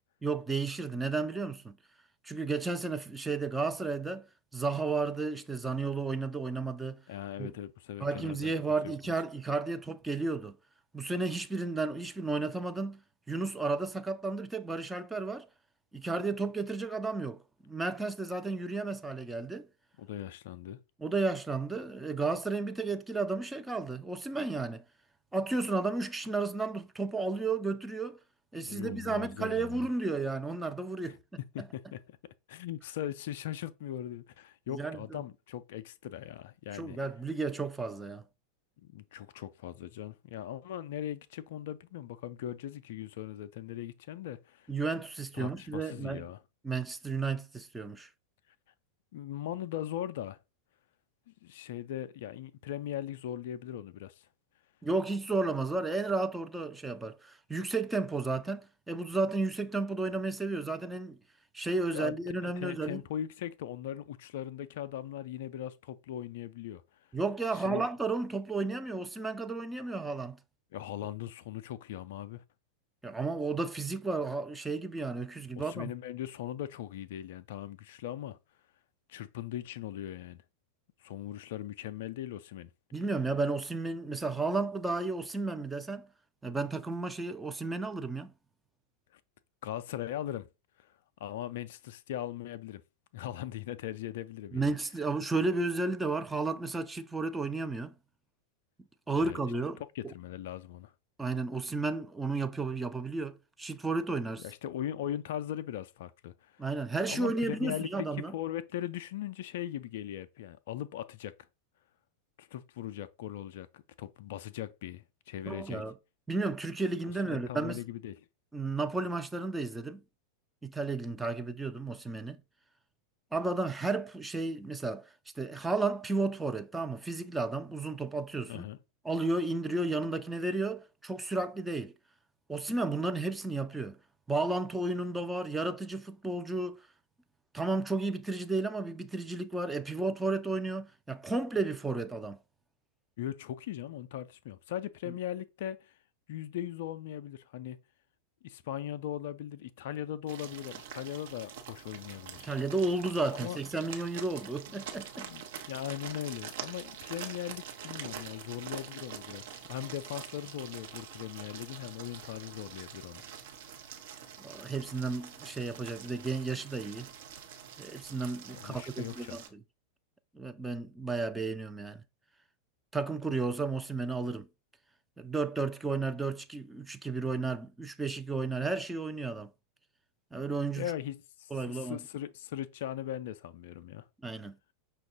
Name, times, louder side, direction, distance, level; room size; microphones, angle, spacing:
voice 1, 0.2-1.8 2.2-4.3 4.5-7.0 7.4-7.5 8.0-10.6 10.9-13.0 13.3-15.5 15.9-19.7 21.0-24.8 25.3-28.2 28.5-31.2 31.6-31.7 34.7-35.2 36.7-38.2 44.7-46.2 46.6-48.1 54.8-61.2 61.5-63.0 67.1-70.4 73.0-75.9 82.9-86.1 86.4-88.3 94.5-97.9 99.1-100.1 101.2-104.5 106.6-108.3 115.5-115.9 116.3-117.8 118.5-120.0 120.6-122.4 123.3-125.0 125.4-128.7 129.0-131.9 132.5-134.0 134.3-136.8 137.5-142.4 152.4-155.3 164.4-167.1 167.8-169.6 170.3-172.0 172.9-174.5 175.2-179.5 180.3-180.8 181.5-182.0 184.2-184.6, right 3 dB, 10° right, 0.4 m, -33 dB
voice 2, 7.1-8.5 8.8-8.9 20.0-20.8 28.6-29.9 31.1-31.2 31.5-32.2 32.5-37.0 38.8-44.7 45.3-46.4 49.1-50.4 51.3-54.1 61.9-62.2 62.4-66.8 67.5-67.8 70.7-72.4 75.6-78.4 79.1-80.4 81.0-82.7 89.6-90.5 90.8-90.9 91.2-92.8 93.1-94.7 99.2-99.4 99.8-100.9 104.4-106.7 107.1-111.3 112.4-115.8 117.2-118.2 128.5-128.8 143.2-145.9 146.3-147.8 148.4-152.5 153.3-153.6 155.2-163.2 168.5-169.4 180.8-184.1, left 11 dB, 55° left, 0.3 m, -39 dB
sound 1, 150.3-169.5, right 8 dB, 55° right, 0.8 m, -45 dB
5.8 x 2.3 x 3.7 m
figure-of-eight pair, 90°, 0 cm